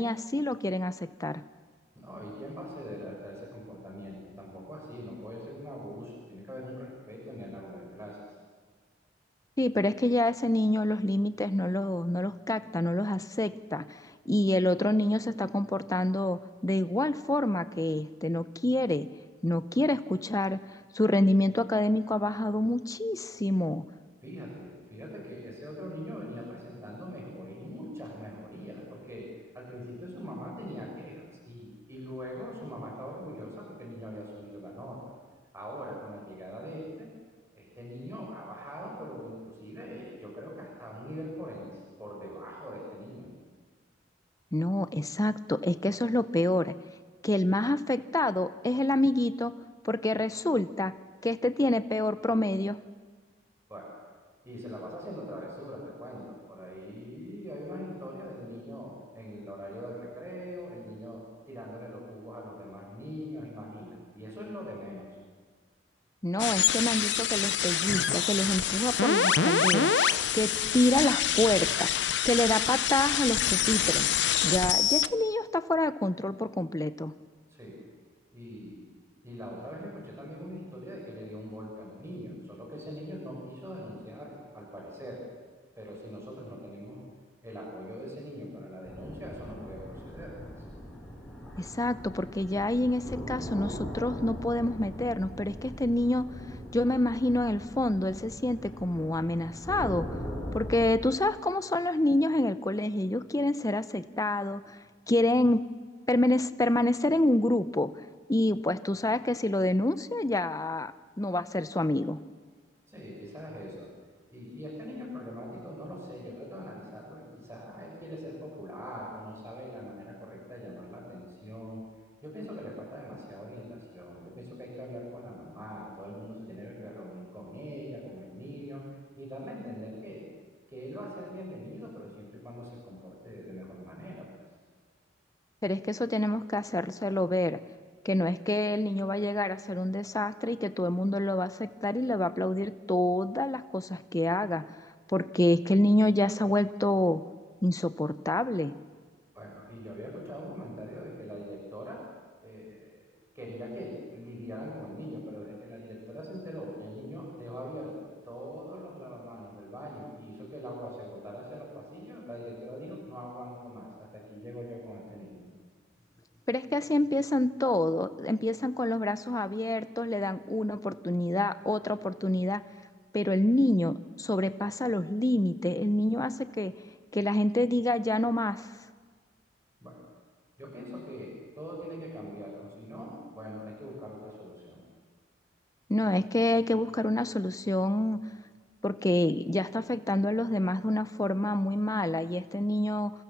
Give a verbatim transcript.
y así lo quieren aceptar. No, ¿y quién va a ceder a, a ese comportamiento? Tampoco así, no puede ser un abuso, tiene que haber un respeto en el aula de clases. Sí, pero es que ya ese niño los límites no los, no los capta, no los acepta y el otro niño se está comportando de igual forma que este, no quiere, no quiere escuchar, su rendimiento académico ha bajado muchísimo. Fíjate, fíjate que ese otro niño venía presentando mejoría y muchas mejorías, porque al principio su mamá tenía quejas, sí, y luego su mamá estaba orgullosa porque el niño había subido la nota. Ahora, con la llegada de este, este niño ha bajado, pero inclusive yo creo que hasta un nivel por, en- por debajo de este niño. No, exacto, es que eso es lo peor, que el más afectado es el amiguito porque resulta que este tiene peor promedio. Bueno, y se la pasa haciendo travesuras, te cuento. Por ahí hay unas historias del niño en el horario del recreo, el niño tirándole los jugos a los demás niños, imagínate. Y eso es lo de menos. No, es que me han dicho que los pellizca, que los empuja por las escaleras, que tira las puertas, que le da patadas a los pupitres. Ya, ya ese niño está fuera de control por completo. Sí. Y, y la otra vez escuché también una historia de que le dio un golpe a un niño, solo que ese niño no quiso denunciarlo, al parecer. Pero si nosotros no tenemos el apoyo de ese niño para la denuncia, eso no puede proceder, pues. Exacto, porque ya ahí en ese caso nosotros no podemos meternos, pero es que este niño, yo me imagino en el fondo, él se siente como amenazado, porque tú sabes cómo son los niños en el colegio, ellos quieren ser aceptados, quieren permanec- permanecer en un grupo y pues tú sabes que si lo denuncia ya no va a ser su amigo. Sí, quizás es eso. Y, y este niño problemático, no lo sé, yo trato de analizarlo y quizás él quiere ser popular o no sabe la manera correcta de llamar la atención. Yo pienso que le falta demasiada orientación. Yo pienso que hay que hablar con la mamá, todo el mundo se tiene que reunir con ella, con el niño y darle a entender que, que él va a ser bienvenido, pero siempre y cuando se comporte de mejor manera, pues. Pero es que eso tenemos que hacérselo ver, que no es que el niño va a llegar a ser un desastre y que todo el mundo lo va a aceptar y le va a aplaudir todas las cosas que haga, porque es que el niño ya se ha vuelto insoportable. Bueno, y yo había escuchado un comentario de que la directora eh, quería que lidiaran con el niño, pero desde que la directora se enteró que el niño dejó abierto todos los lavamanos del baño y hizo que el agua se botara hacia los pasillos, la directora dijo, no aguanto más, hasta aquí llego yo con este niño. Pero es que así empiezan todos, empiezan con los brazos abiertos, le dan una oportunidad, otra oportunidad, pero el niño sobrepasa los límites, el niño hace que, que la gente diga ya no más. Bueno, yo pienso que todo tiene que cambiar, o si no, bueno, hay que buscar otra solución. No, es que hay que buscar una solución porque ya está afectando a los demás de una forma muy mala y este niño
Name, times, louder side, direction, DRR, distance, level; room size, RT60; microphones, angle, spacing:
voice 1, 0.0-1.4 9.6-19.1 19.4-20.6 20.9-23.8 44.5-46.7 47.2-49.5 49.8-50.9 51.2-52.8 66.2-74.1 74.4-77.1 91.6-100.1 100.5-104.8 105.1-105.6 106.1-107.9 108.3-110.9 111.2-112.2 135.6-137.6 138.0-144.6 145.1-147.2 147.6-148.7 166.5-172.6 173.1-176.7 177.1-178.7 185.9-188.2 188.8-193.1, left 1 dB, 20° left, 13 dB, 0.8 m, -27 dB
voice 2, 2.0-8.2 24.2-29.3 29.5-35.1 35.5-37.1 37.5-43.3 53.7-54.0 54.4-65.1 77.5-77.8 78.3-78.8 79.2-85.2 85.8-87.0 87.4-90.6 112.9-113.9 114.3-121.8 122.2-128.8 129.2-130.2 130.7-134.3 149.3-152.0 152.4-153.0 153.3-165.4 179.8-180.0 180.6-184.8, equal, 15° right, -2 dB, 7.1 m, -42 dB
sound 1, 66.4-75.1, left 8 dB, 65° left, 0.8 m, -26 dB
sound 2, 88.9-100.9, equal, ahead, 7.2 m, -40 dB
28.0 x 27.5 x 7.3 m, 1.5 s
head